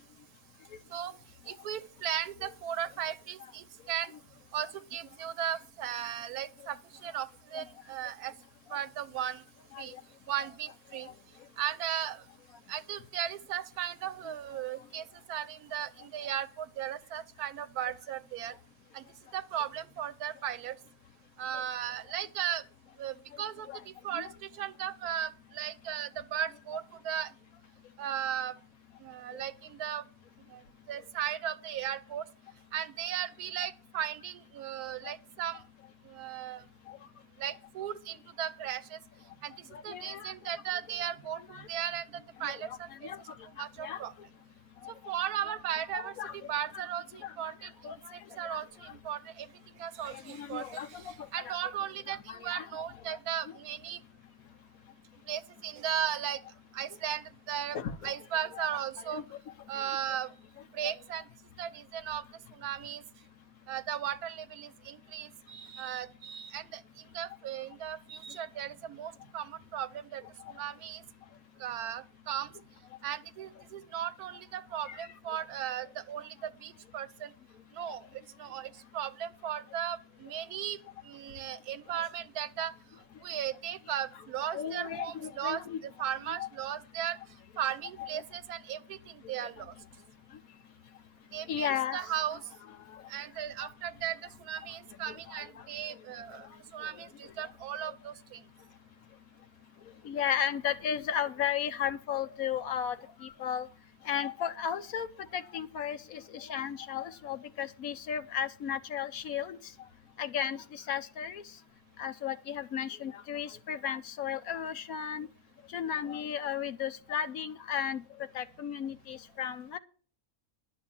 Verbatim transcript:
So if we plant the four or five trees, each can also gives you the uh, like sufficient oxygen uh, as per the one tree, one big tree, and uh, I think there is such kind of uh, cases are in the in the airport. There are such kind of birds are there, and this is the problem for the pilots. Uh, like uh, uh, because of the deforestation, the uh, like uh, the birds go to the uh, uh, like in the the side of the airports, and they are be like finding uh, like some uh, like foods into the crashes, and this is the reason that the, they are go to there, and that the pilots are facing too much of problem. So for our biodiversity, birds are also important, insects are also important, everything is also important. And not only that, you are known that the many places in the like Iceland, the icebergs are also uh, breaks, and this is the reason of the tsunamis. Uh, the water level is increased, uh, and in the in the future there is a most common problem that the tsunami is uh, comes, and it is this is not only the problem for uh, the only the beach person. No, it's no, it's problem for the many mm, environment that the we they uh, lost their homes, lost the farmers, lost their farming places, and everything they are lost. They built the Yes. house, and then after that the tsunami is coming, and they uh, tsunami is disturbed all of those things. Yeah, and that is uh, very harmful to uh, the people. And for also protecting forests is essential as well because they serve as natural shields against disasters. As what you have mentioned, trees prevent soil erosion, tsunami, uh, reduce flooding, and protect communities from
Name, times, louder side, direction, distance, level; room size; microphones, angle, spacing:
voice 1, 1.5-4.1 4.5-8.3 8.7-9.4 9.8-9.9 10.3-11.1 11.6-12.2 12.7-18.5 18.9-19.0 19.3-20.8 21.4-22.6 23.0-27.3 28.0-28.6 29.0-30.1 30.5-30.6 30.9-32.2 32.7-35.6 36.1-36.6 37.4-39.0 39.4-39.5 39.8-43.1 43.6-44.1 45.1-46.1 46.5-49.5 49.8-54.0 55.3-56.4 56.7-57.8 58.0-59.2 59.7-60.3 60.7-61.3 61.6-62.2 62.5-63.0 63.7-66.8 67.1-70.2 70.5-71.0 71.6-72.5 73.0-77.3 77.7-78.0 78.4-80.8 81.0-82.7 83.2-87.2 87.6-89.7 91.3-92.4 93.1-96.5 96.7-98.4, right 10 dB, 85° right, 1.3 m, -36 dB
voice 2, 39.7-40.3 41.0-41.6 42.4-43.2 43.6-44.0 44.8-44.9 45.4-45.6 45.9-46.4 46.7-46.8 47.2-47.5 47.8-48.1 48.5-48.6 50.0-51.5 52.1-53.2 57.7-58.1 58.5-58.8 59.1-59.2 59.7-59.8 74.9-75.1 84.5-85.8 86.3-86.5 88.0-88.2 91.5-92.1 92.7-93.0 95.1-95.5 96.3-96.4 97.9-98.0 100.0-103.7 104.0-105.1 105.3-109.6 110.2-111.4 112.0-115.3 115.7-118.0 118.3-119.8, left 8 dB, 70° left, 1.4 m, -35 dB
11.0 x 7.1 x 7.2 m
omnidirectional pair, 1.6 m